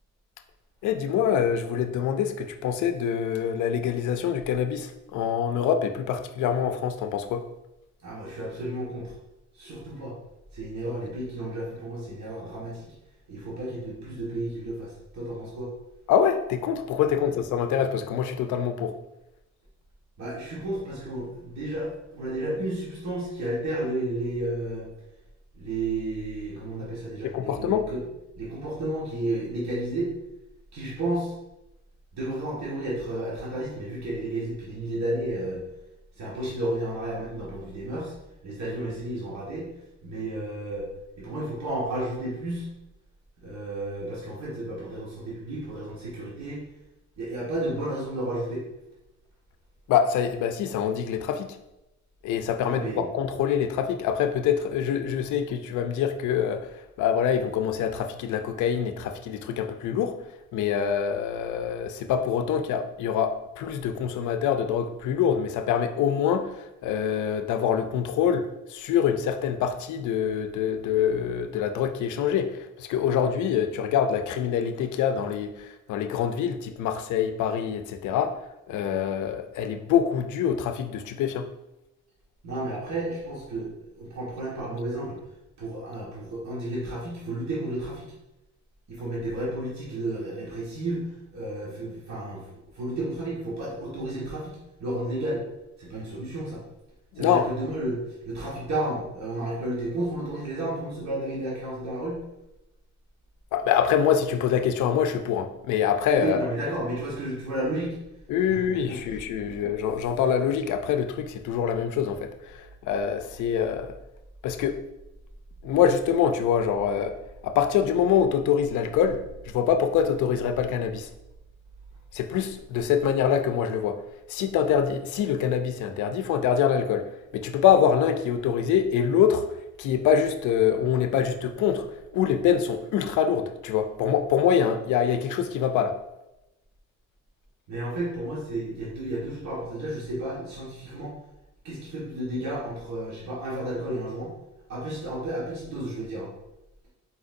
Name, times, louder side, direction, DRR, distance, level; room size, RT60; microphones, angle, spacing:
voice 1, 0.8-7.4 16.1-18.9 27.2-27.9 49.9-51.6 52.2-56.6 57.0-60.2 60.5-72.5 72.8-78.4 78.7-81.5 97.1-97.5 103.5-106.5 108.3-112.3 112.8-114.0 114.4-114.8 115.6-117.1 117.4-119.2 119.5-121.1 122.1-124.0 124.3-127.1 127.3-129.5 129.8-131.8 132.1-136.0, left 8 dB, 80° left, 8 dB, 0.5 m, -25 dB
voice 2, 8.0-9.2 9.5-10.1 10.5-12.9 13.3-15.7 17.0-17.3 20.2-24.9 25.5-28.0 28.4-30.1 30.7-31.3 32.1-35.6 36.1-38.1 38.4-39.7 40.0-40.9 41.2-42.7 43.4-46.6 47.2-48.6 52.7-53.0 82.4-85.2 85.6-88.1 88.9-95.4 95.8-96.6 97.2-98.0 98.2-102.2 106.2-108.0 108.5-109.2 109.4-109.6 137.7-141.1 141.6-144.3 144.7-146.3, right 1 dB, 65° right, -6 dB, 1.4 m, -32 dB
4.2 x 4.0 x 2.5 m, 0.92 s
cardioid pair, 90°, 30 cm